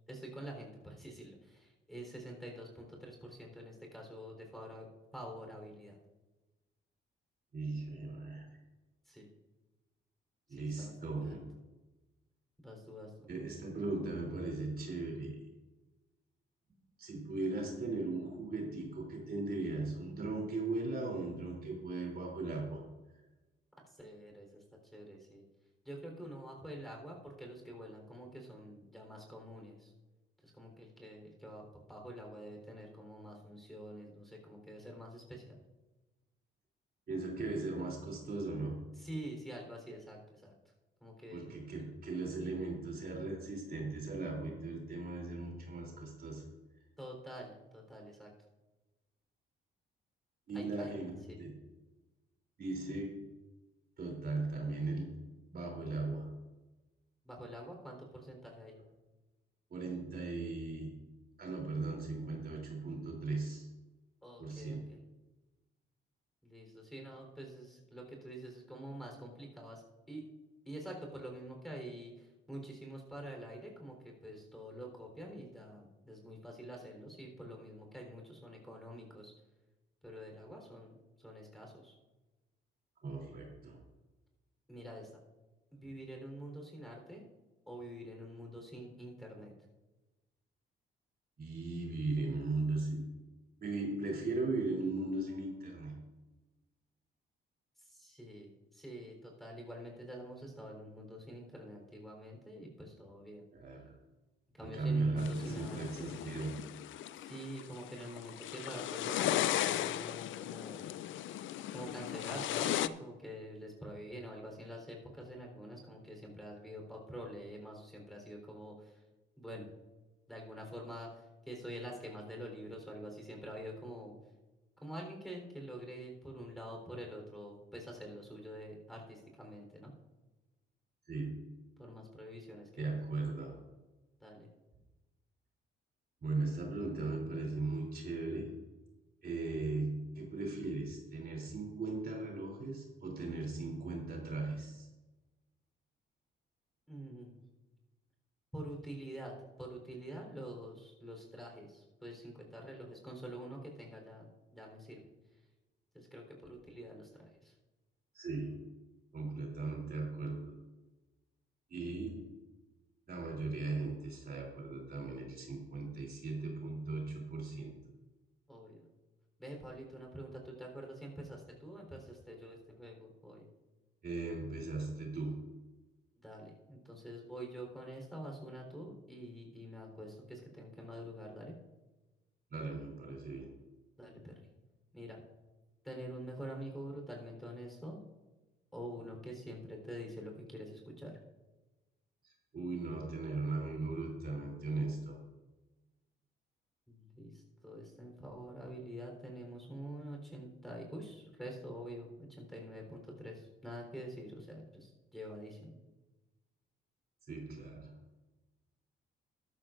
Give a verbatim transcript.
Estoy con la gente, por así decirlo. Es sesenta y dos punto tres por ciento en este caso de favora- favorabilidad. Hijo de madre. Sí, sí, está Listo. bastante alto. Vas tú, vas tú. Esta pregunta me parece chévere. Si pudieras tener un juguetico, ¿qué tendrías? ¿Un dron que vuela o un dron que puede ir bajo el agua? Ah, severo, eso está chévere, sí. Yo creo que uno bajo el agua, porque los que vuelan como que son ya más comunes. Entonces como que el que, el que va pa- bajo el agua debe tener como más funciones, no sé, como que debe ser más especial. Pienso que debe ser más costoso, ¿no? Sí, sí, algo así, exacto, exacto. Como que, Porque que, que los elementos sean resistentes al agua y todo el tema debe ser mucho más costoso. total, total, exacto. Y Hay, la hay, sí. gente dice total también el bajo el agua. Bajo el agua, ¿cuánto porcentaje hay? cuarenta y... Ah, no, perdón, cincuenta y ocho punto tres por Ok, ciento. ok. Listo, sí, no, pues es lo que tú dices es como más complicado. as- Y, y exacto, por lo mismo que hay muchísimos para el aire, como que pues todo lo copian y ya es muy fácil hacerlos y por lo mismo que hay muchos son económicos, pero del agua son, son escasos. Correcto. Mira esta, ¿vivir en un mundo sin arte o vivir en un mundo sin internet? Y vivir en un mundo sin... vivi- Prefiero vivir en un mundo sin internet. Sí, sí, total, igualmente ya hemos estado en un mundo sin internet antiguamente y pues todo bien. Claro. En En cambio, si en cambio, un el mundo arte sin siempre ha nada, existido. sí, como que en el momento que el arte decidió como, como cancelarse o algo así, como que les prohibían o algo así en las épocas, en algunas, como que siempre has habido pa- problemas o siempre ha sido como, bueno, de alguna forma que soy de las quemas de los libros o algo así, siempre ha habido como, como alguien que, que logre por un lado o por el otro, pues hacer lo suyo de, artísticamente, ¿no? Sí, Por más prohibiciones que de haya. acuerdo. Dale. Bueno, esta pregunta me parece muy chévere. Eh, ¿qué prefieres? ¿Tener cincuenta relojes o tener cincuenta trajes? Mm, Por utilidad, por utilidad los, los trajes, pues cincuenta relojes con solo uno que tenga ya, ya me sirve. Entonces creo que por utilidad los trajes. Sí, completamente de acuerdo. Y la mayoría de gente está de acuerdo también, el cincuenta y siete punto ocho por ciento. Obvio. Ve, Pablito, una pregunta. ¿Tú te acuerdas si empezaste tú o empezaste yo este juego hoy? Eh, empezaste tú. Dale. Entonces voy yo con esta, vas una tú y, y me acuesto que es que tengo que madrugar. Dale. Dale, me parece bien. Dale, Perry. Mira, tener un mejor amigo brutalmente honesto o uno que siempre te dice lo que quieres escuchar. Uy, no, tener un amigo brutalmente honesto. Listo, está en favorabilidad. Tenemos un ochenta y... Uy, resto, obvio, ochenta y nueve punto tres. Nada que decir, o sea, pues llevadísimo. Sí, claro.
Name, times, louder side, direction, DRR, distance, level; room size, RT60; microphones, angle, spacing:
voice 1, 0.1-4.9 5.1-6.0 9.1-9.3 10.5-11.4 12.6-13.3 23.9-24.6 24.9-25.4 25.8-29.9 30.4-35.6 39.0-40.5 41.0-41.5 47.0-48.3 50.5-50.9 51.3-51.4 57.2-58.8 64.2-65.0 66.4-70.2 70.7-79.3 80.0-81.9 84.7-85.1 85.7-87.2 87.7-89.5 97.8-103.4 104.5-106.4 107.1-110.8 111.7-119.0 119.4-119.7 120.3-124.1 124.8-129.9 131.8-133.0 134.2-134.5 146.9-147.4 148.5-155.0 155.9-157.5 168.5-168.8 169.4-173.4 176.2-181.6 184.0-184.5 184.9-185.2 185.8-188.0 188.7-191.2 196.9-205.8, equal, ahead, -1 dB, 3.9 m, -47 dB
voice 2, 7.5-8.5 10.5-11.4 13.3-15.4 17.0-22.8 37.1-38.8 41.3-46.4 50.5-51.6 52.6-53.2 54.0-55.1 55.5-56.3 59.7-61.0 61.4-63.7 64.4-64.8 83.0-83.8 91.4-93.1 93.6-96.0 103.5-103.9 104.6-106.5 131.1-131.4 132.8-133.6 136.2-138.5 139.2-144.9 158.1-158.5 159.1-160.5 161.7-162.3 163.1-167.7 174.0-175.4 182.5-183.5 192.2-195.2 207.3-207.9, right 3 dB, 50° right, -1 dB, 3.3 m, -38 dB
sound 1, 105.2-112.9, left 12 dB, 75° left, 0.5 m, -37 dB
13.5 x 12.5 x 2.6 m, 1.1 s
cardioid pair, 90°, 20 cm